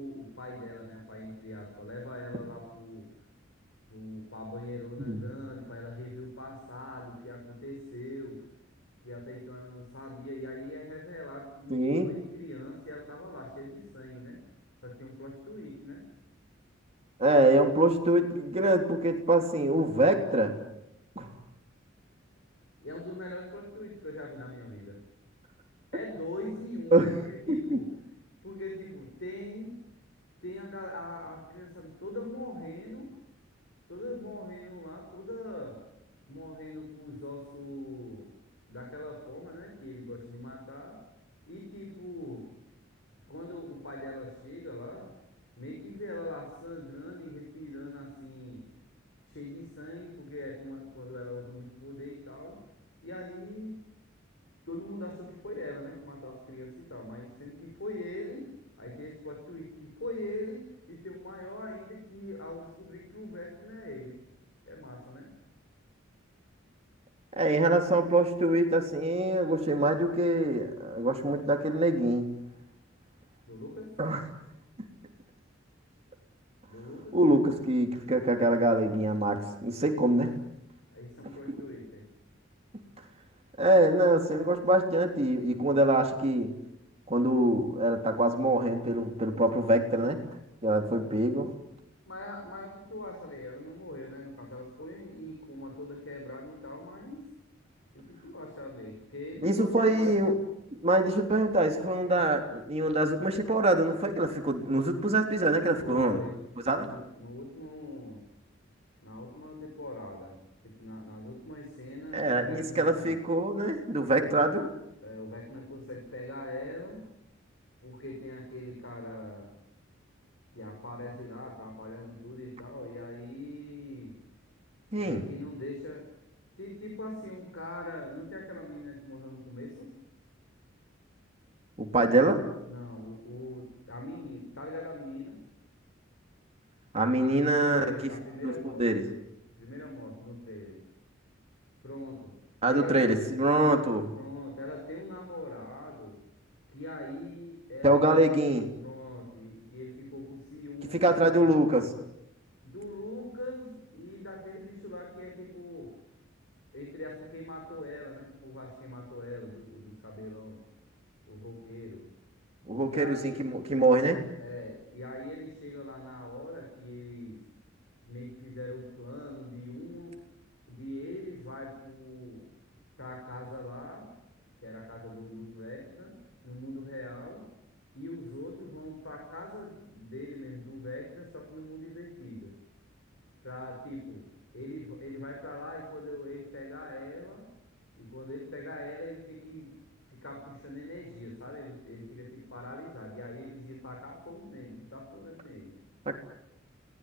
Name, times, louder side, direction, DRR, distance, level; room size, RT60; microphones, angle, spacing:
voice 1, 0.0-3.1 3.9-8.4 9.0-14.4 14.8-16.0 22.8-25.0 25.9-27.9 28.4-29.7 30.4-33.1 33.9-35.8 36.3-38.3 38.7-41.0 41.5-42.4 43.3-45.1 45.6-48.6 49.3-52.6 53.0-53.7 54.7-58.4 58.8-64.2 64.6-65.3 73.5-73.9 76.7-77.2 80.2-80.3 80.9-82.0 92.0-97.2 97.9-100.3 104.8-104.9 105.8-106.3 106.6-108.2 109.0-110.3 110.6-113.2 114.2-114.3 115.0-117.0 117.8-119.5 120.5-124.1 125.0-126.1 126.6-129.9 132.6-135.4 137.1-139.0 139.6-140.8 141.8-142.3 142.6-143.0 143.6-146.2 146.7-148.2 148.8-151.5 152.6-155.9 156.7-160.6 161.3-162.0 162.9-163.4 164.4-167.4 168.0-170.2 170.7-172.4 173.0-174.1 174.6-176.1 176.4-177.4 177.9-182.5 183.4-184.2 184.5-187.4 188.0-189.7 190.1-195.7, left 1 dB, 70° left, 2 dB, 5.9 m, -42 dB
voice 2, 11.7-12.1 17.2-20.6 21.2-21.3 26.9-27.1 27.5-27.8 67.4-72.3 74.0-74.2 77.1-80.4 83.6-86.6 87.1-90.2 90.6-91.5 99.4-100.4 100.7-106.2 106.7-106.9 112.1-114.7 124.9-125.2 131.8-132.4 136.9-138.1 138.4-138.5 138.8-139.0 142.6-144.1 147.8-148.7 150.9-151.9 162.7-164.2 196.1-196.2, right 1 dB, 30° right, 4 dB, 3.6 m, -25 dB
29.5 x 20.0 x 9.5 m, 0.84 s
head